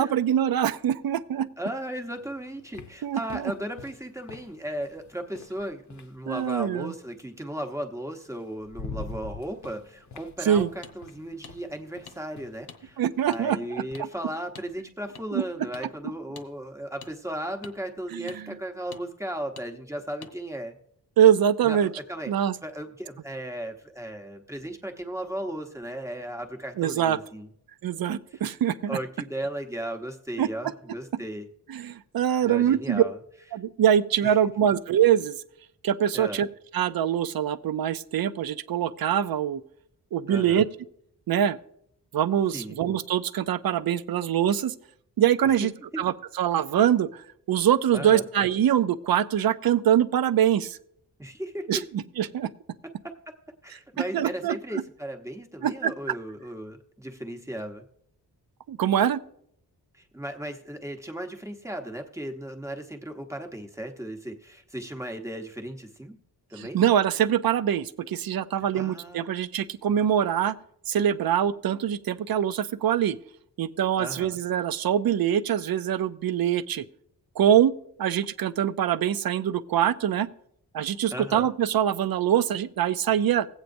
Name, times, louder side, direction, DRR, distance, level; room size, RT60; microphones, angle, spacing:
voice 1, 0.0-1.5 3.0-3.5 6.3-6.9 10.4-10.7 13.0-13.8 15.3-15.4 18.1-18.5 21.2-21.9 22.3-22.5 26.8-27.2 27.8-29.0 30.4-30.5 31.7-33.0 33.5-35.4 35.8-36.5 36.7-39.6 40.1-40.7 41.3-41.6 42.1-44.7 45.2-50.8 51.7-51.8 52.2-52.5 54.1-54.8 55.6-55.9 58.7-59.2 66.6-70.6 70.9-73.2 73.6-76.9 77.4-77.7 78.0-80.3 80.7-83.5, right 10 dB, 65° right, 14 dB, 0.5 m, -24 dB
voice 2, 1.6-20.8 21.6-22.3 22.6-27.5 28.3-28.4 28.9-31.5 32.4-33.2 34.2-34.4 36.1-36.4 40.3-40.7 42.5-42.8 45.4-46.0 47.9-48.3 51.2-51.8 53.0-53.1 53.6-57.8 59.9-66.2 66.5-66.8 68.7-69.5 74.0-74.4 81.1-81.5, right 1 dB, 5° right, 4 dB, 0.9 m, -36 dB
sound 1, 2.1-6.6 7.9-8.0 8.4-14.1, left 4 dB, 45° left, 0.7 m, -44 dB
sound 2, 10.8-10.9 11.4-11.6 12.1-12.2 12.7-12.8 13.3-13.4 13.9-14.1 14.5-14.7 15.1-15.2 15.7-15.9 16.3-16.5 17.0-17.1 17.6-17.8 18.3-18.4 18.9-19.0 19.6-19.7 20.2-20.3, left 6 dB, 75° left, 0.9 m, -45 dB
20.0 x 8.1 x 2.6 m, 0.71 s
wide cardioid pair, 120°, 40 cm